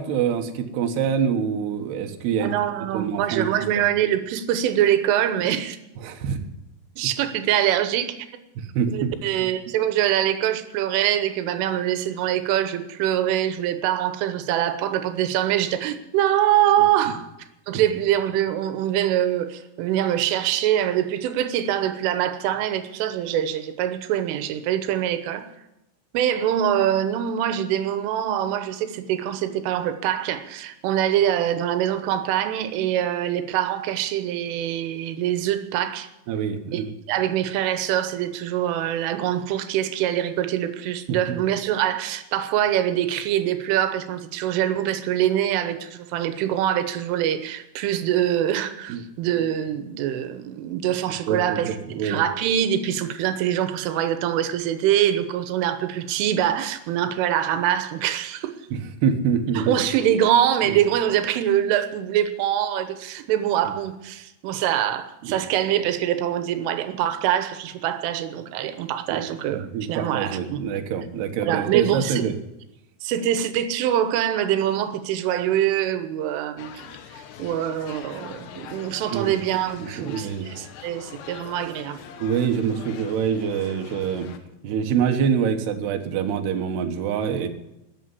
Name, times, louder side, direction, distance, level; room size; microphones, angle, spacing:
voice 1, 0.0-2.5 2.9-3.5 3.7-3.9 6.0-6.4 8.6-9.2 36.3-36.9 41.1-41.4 48.9-49.0 51.3-52.2 58.7-59.8 60.7-60.8 65.2-65.4 69.1-69.2 69.5-72.4 79.1-79.3 79.8-80.5 82.2-84.3 84.6-87.5, right 7 dB, 65° right, 3.1 m, -25 dB
voice 2, 2.4-5.8 7.0-8.4 8.9-17.3 17.7-25.5 26.1-36.1 36.7-36.8 37.1-58.6 59.6-70.6 71.4-72.3 73.0-82.0, right 11 dB, 90° right, 3.5 m, -24 dB
sound 1, 76.6-84.4, left 8 dB, 70° left, 3.3 m, -42 dB
14.0 x 9.0 x 9.8 m
omnidirectional pair, 5.6 m